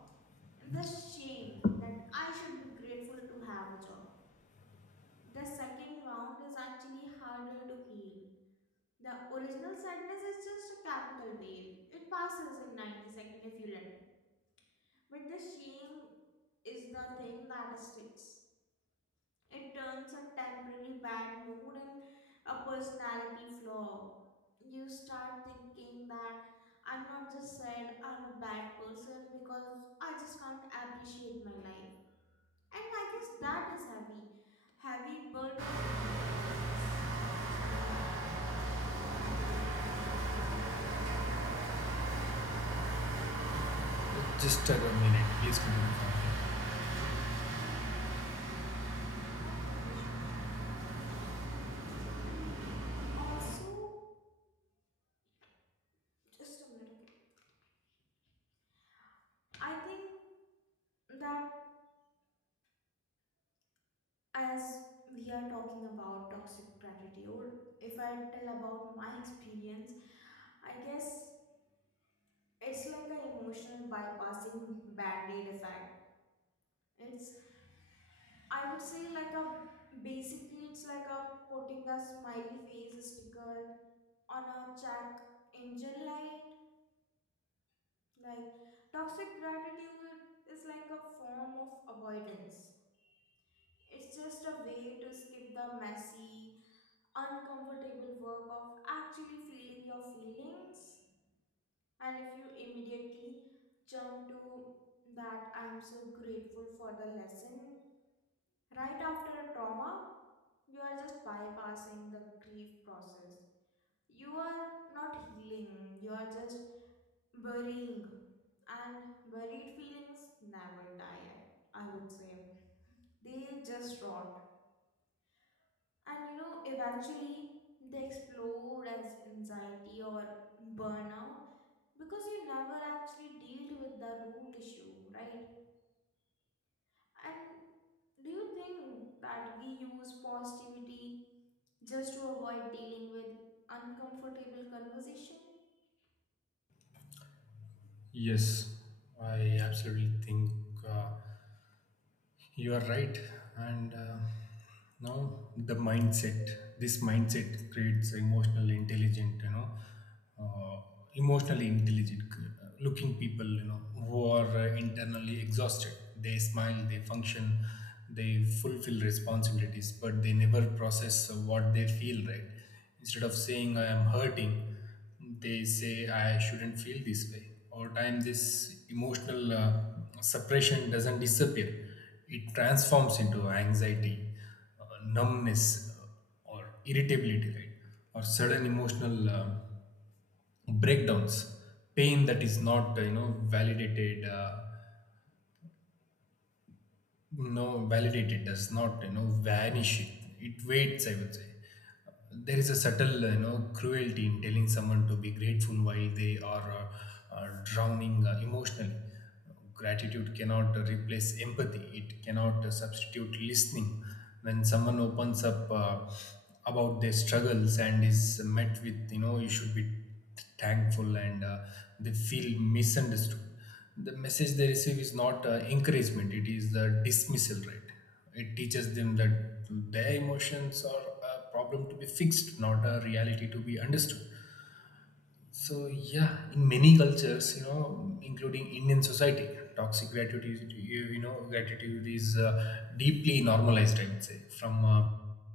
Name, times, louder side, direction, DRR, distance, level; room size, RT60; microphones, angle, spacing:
voice 1, 0.6-4.0 5.2-8.2 9.0-14.0 15.1-16.1 16.6-18.3 19.5-24.1 24.6-26.3 26.7-31.9 32.7-37.1 37.5-38.1 39.0-40.6 49.4-50.7 51.0-51.4 52.3-52.6 53.2-53.9 56.4-56.9 58.9-59.2 59.6-60.2 61.1-61.4 64.3-64.8 65.1-67.5 67.8-71.3 72.6-75.8 77.0-81.2 81.5-83.6 84.3-85.0 85.5-86.4 88.2-90.2 90.5-92.7 93.8-96.8 97.1-101.0 102.0-103.4 103.9-104.6 105.0-107.7 108.7-110.0 110.7-113.4 114.1-116.6 117.3-118.1 118.7-121.4 121.7-122.4 122.9-123.0 123.2-124.2 126.1-127.5 127.8-130.3 130.6-131.4 132.0-135.4 137.1-137.6 138.2-141.1 141.8-143.3 143.7-145.5, left 1 dB, 60° left, -1 dB, 1.6 m, -45 dB
sound 1, 35.6-53.6, right 1 dB, 65° right, 1.7 m, -37 dB
voice 2, 43.7-46.4 147.1-147.2 147.6-147.7 148.1-148.7 149.2-150.5 150.8-151.2 152.6-154.4 154.7-159.9 160.4-160.8 161.1-172.7 173.0-174.6 175.2-177.5 177.7-186.1 186.5-187.7 188.1-189.6 190.7-191.5 192.0-194.7 197.3-201.9 202.3-216.3 216.6-219.9 220.6-228.0 228.3-235.0 235.5-245.1, left 3 dB, 35° left, 9 dB, 0.4 m, -31 dB
14.0 x 6.5 x 2.4 m, 1.1 s
head